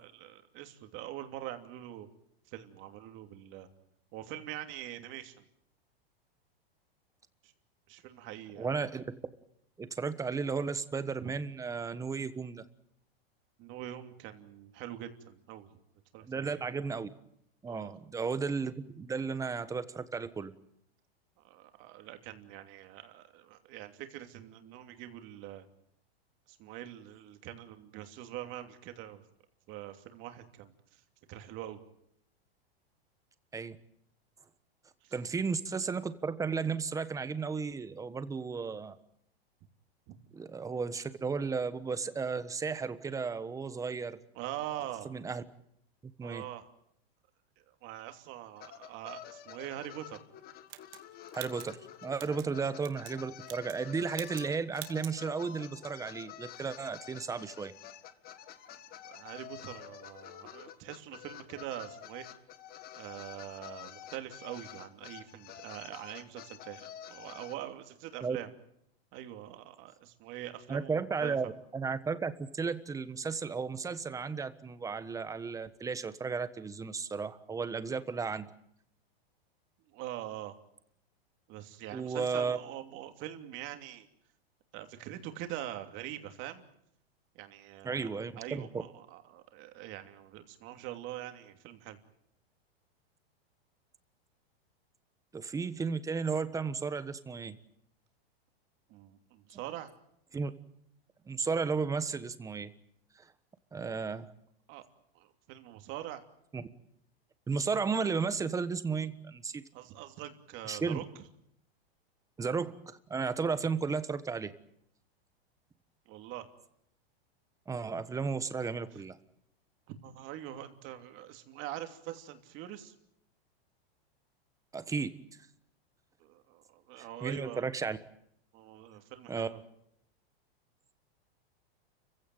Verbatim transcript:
الاسود ده اول مره يعملوا له فيلم، وعملوا له بال هو فيلم يعني انيميشن، مش, مش فيلم حقيقي يعني. وانا اتفرجت عليه اللي هو سبايدر مان نو واي هوم ده. نو واي هوم كان حلو جدا قوي، اتفرجت ده ده عليه. اللي عجبني قوي. اه ده هو ده اللي ده اللي انا يعتبر اتفرجت عليه كله. آه، لا كان يعني آه، يعني فكره ان انهم يجيبوا ال- اسمه ايه اللي كان بيمثلوا سبايدر مان قبل كده في فيلم واحد، كان فكره حلوه قوي. ايوه كان في المسلسل اللي انا كنت اتفرجت عليه الاجنبي الصراحه كان عاجبني قوي، هو برضو آه، هو مش فاكر، هو اللي بيبقى س- آه، ساحر وكده وهو صغير، مخفي من اه اهله، اسمه ايه؟ اه ما اصلا آه اسمه ايه، هاري بوتر. هاري بوتر. هاري بوتر ده يعتبر من الحاجات برضه بتتفرج عليها، دي الحاجات اللي هي عارف اللي هي مشهوره قوي، ده اللي بتفرج عليه، غير كده هتلاقيني صعب شويه. هاري بوتر آه تحس انه فيلم كده اسمه ايه، آه مختلف قوي عن اي فيلم، آه عن اي مسلسل تاني او أو سلسله افلام. ايوه آه اسمه ايه، انا افلام اتفرجت على مختلفه. انا اتفرجت على سلسله المسلسل، او مسلسل عندي على التم- على على الفلاشه بتفرج على التلفزيون الصراحه، هو الاجزاء كلها عندي. اه اه بس يعني مسلسل و م- م- فيلم يعني آه، فكرته كده غريبه، فاهم يعني آه ايوه ايوه ايوه مختلف. م- آه، يعني بسم الله ما شاء الله، يعني فيلم حلو. في فيلم تاني اللي هو بتاع المصارع ده اسمه ايه؟ م- مصارع. في المصارع اللي هو بيمثل اسمه ايه؟ آه آه فيلم مصارع. اسمه المصارع عموما اللي بيمثل الفتره دي اسمه ايه؟ أنا نسيت. قص- قصدك مش ذا فيلم. روك. ذا روك انا اعتبر افلام كلها اتفرجت عليه. والله اه افلامه بصراحه جميله كلها. آه، ايوه انت اسمه ايه، عارف فاست اند فيوريوس؟ اكيد. اه مين اللي ما ايوه اتفرجش عليه؟ آه، فيلم حلو. اه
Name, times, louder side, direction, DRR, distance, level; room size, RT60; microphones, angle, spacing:
voice 1, 0.0-2.1 2.5-3.7 4.1-5.3 7.4-7.5 7.9-8.7 11.2-11.3 13.6-15.7 16.1-16.7 17.7-17.9 21.4-25.7 26.5-29.2 29.7-30.7 31.3-31.8 35.0-35.1 40.1-40.2 44.3-45.1 46.2-46.6 47.8-50.2 52.2-52.4 59.0-62.3 62.9-68.5 69.1-71.4 79.9-80.5 81.5-84.1 84.7-86.6 87.3-88.1 88.4-92.0 98.9-99.9 104.7-104.8 105.1-106.2 109.7-111.0 116.1-116.5 119.9-122.9 126.2-127.7 128.5-129.6, right 13 dB, 40° right, 7 dB, 2.9 m, -44 dB
voice 2, 8.6-9.1 9.8-12.6 16.2-17.1 17.6-20.5 33.5-33.8 35.1-39.0 40.3-44.2 45.0-45.4 46.0-46.4 51.3-57.7 68.2-68.4 70.7-78.5 81.9-82.6 87.8-88.7 95.3-97.6 100.3-100.5 101.3-102.7 103.2-103.3 103.7-104.3 106.5-106.6 107.5-109.6 110.6-111.0 112.4-114.5 117.7-119.2 124.7-125.1 127.0-128.0 129.3-129.5, right 5 dB, 10° right, 13 dB, 1.3 m, -34 dB
Lu Xun Park Harmonica - Shanghai, 48.6-67.5, left 11 dB, 30° left, 1.7 m, -49 dB
sound 1, 50.7-52.5 52.8-53.2 53.4-53.8 54.1-54.5 54.7-55.2, right 13 dB, 65° right, 2.4 m, -46 dB
29.5 x 16.0 x 9.3 m, 0.73 s
supercardioid pair, 140°, 31 cm